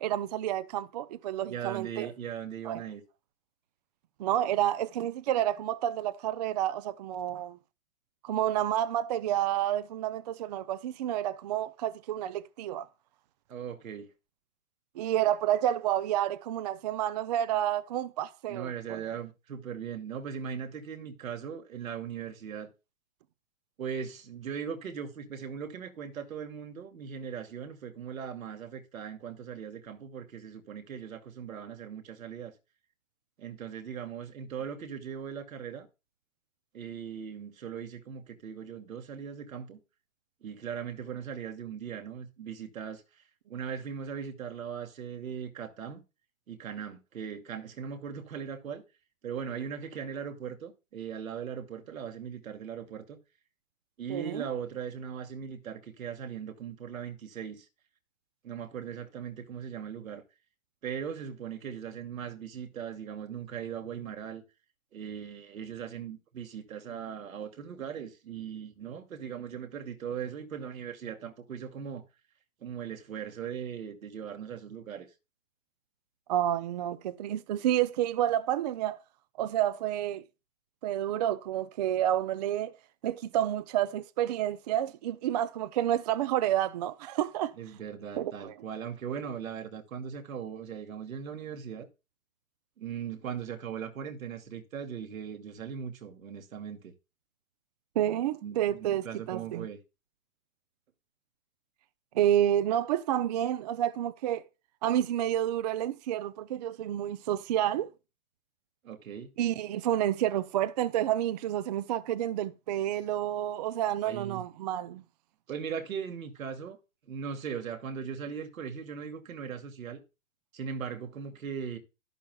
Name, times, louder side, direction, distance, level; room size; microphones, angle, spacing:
voice 1, 0.0-2.1 2.7-2.8 4.2-7.6 8.2-12.9 15.0-19.0 54.1-54.5 76.3-79.0 79.4-80.2 80.8-82.7 83.0-87.5 88.2-88.5 98.0-99.7 102.1-104.4 104.8-107.9 109.4-115.0, right 12 dB, 30° right, 0.4 m, -29 dB
voice 2, 1.5-3.0 13.5-14.1 18.5-22.7 23.8-32.5 33.4-35.9 36.7-39.8 40.4-43.0 43.5-46.0 46.5-48.8 49.2-53.2 54.0-57.7 58.4-60.2 60.8-64.4 64.9-72.0 72.6-75.1 87.6-91.9 92.8-96.9 98.4-99.8 108.8-109.3 114.0-114.4 115.5-116.8 117.0-120.0 120.5-121.8, right 7 dB, 80° right, 2.6 m, -39 dB
11.5 x 11.0 x 2.3 m
hypercardioid pair, 145°, 41 cm